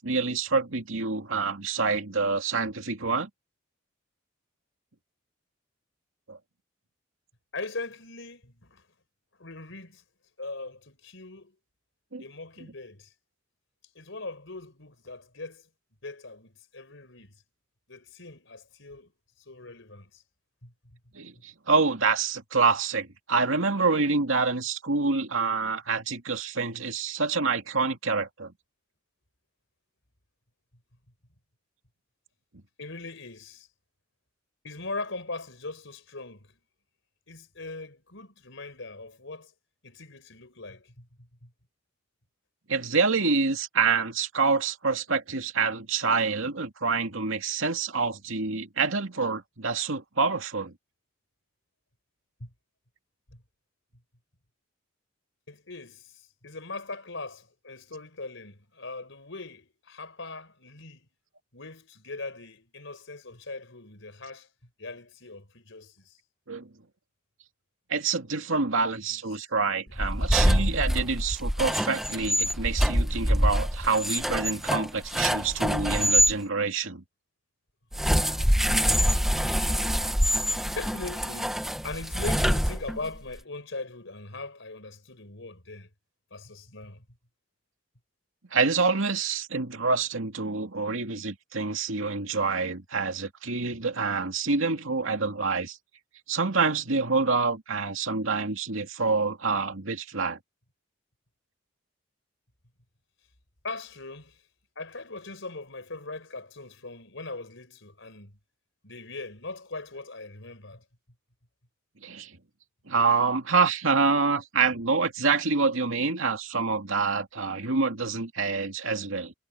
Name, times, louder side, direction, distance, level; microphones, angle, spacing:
voice 1, 0.0-3.3 6.3-6.4 12.1-12.2 21.1-28.5 42.7-50.7 66.5-66.7 67.9-77.0 88.5-95.8 96.3-100.4 112.0-112.4 112.9-119.3, right 4 dB, 80° right, 2.4 m, -27 dB
voice 2, 7.5-8.8 9.4-10.0 10.4-11.6 12.2-13.1 13.9-15.7 16.0-17.3 17.9-19.1 19.4-20.2 20.6-20.7 32.8-33.7 34.6-36.6 37.3-39.5 39.8-41.5 52.4-52.5 53.3-53.4 55.5-61.1 61.5-64.5 64.8-66.2 68.9-69.4 69.8-69.9 80.8-85.9 86.3-87.0 103.6-104.4 104.8-108.4 108.8-110.8, left 3 dB, 70° left, 4.4 m, -40 dB
sound 1, 69.9-76.3 77.9-83.2, equal, ahead, 0.9 m, -25 dB
head